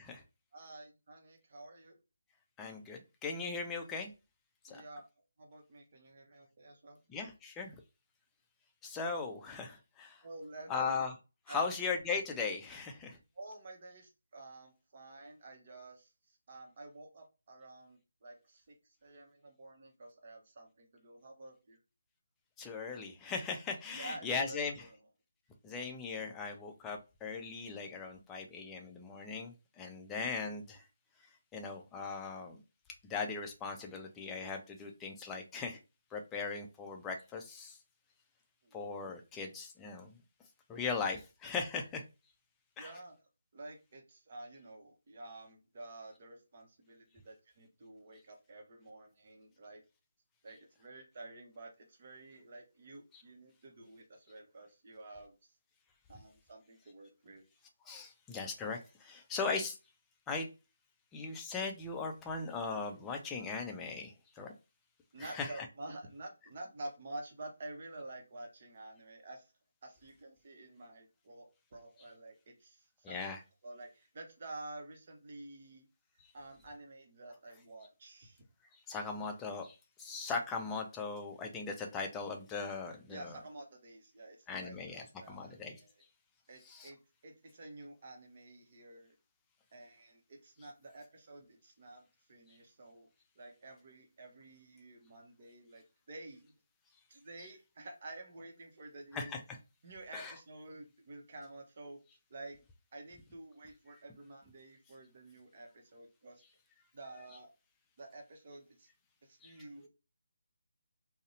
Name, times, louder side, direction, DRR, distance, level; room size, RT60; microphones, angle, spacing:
voice 1, 0.5-2.0 4.7-5.0 5.4-7.0 10.2-10.7 11.5-11.6 13.3-21.8 23.9-25.0 38.6-38.8 42.8-43.2 43.5-49.8 50.4-55.5 56.1-57.5 65.1-69.5 69.8-73.3 73.6-75.9 76.3-78.4 83.1-86.0 86.5-89.1 89.7-93.1 93.4-96.5 97.1-99.4 99.8-102.0 102.3-102.6 102.9-106.4 106.9-107.5 108.0-108.9 109.2-109.9, right 2 dB, 45° right, 2 dB, 0.7 m, -50 dB
voice 2, 2.6-4.1 4.6-4.8 7.1-7.8 8.8-10.2 10.7-11.1 11.5-13.2 22.6-24.9 25.6-30.8 31.5-32.6 33.1-35.8 36.1-37.8 38.7-40.1 40.7-42.0 42.8-42.9 57.9-59.8 60.3-60.5 61.1-64.5 65.2-65.5 73.0-73.4 78.9-83.3 84.5-85.7 86.7-86.9 99.1-99.4 100.1-100.3 109.4-109.6, left 4 dB, 10° left, 3 dB, 0.4 m, -38 dB
2.6 x 2.0 x 2.6 m, 0.29 s
figure-of-eight pair, 150°, 0 cm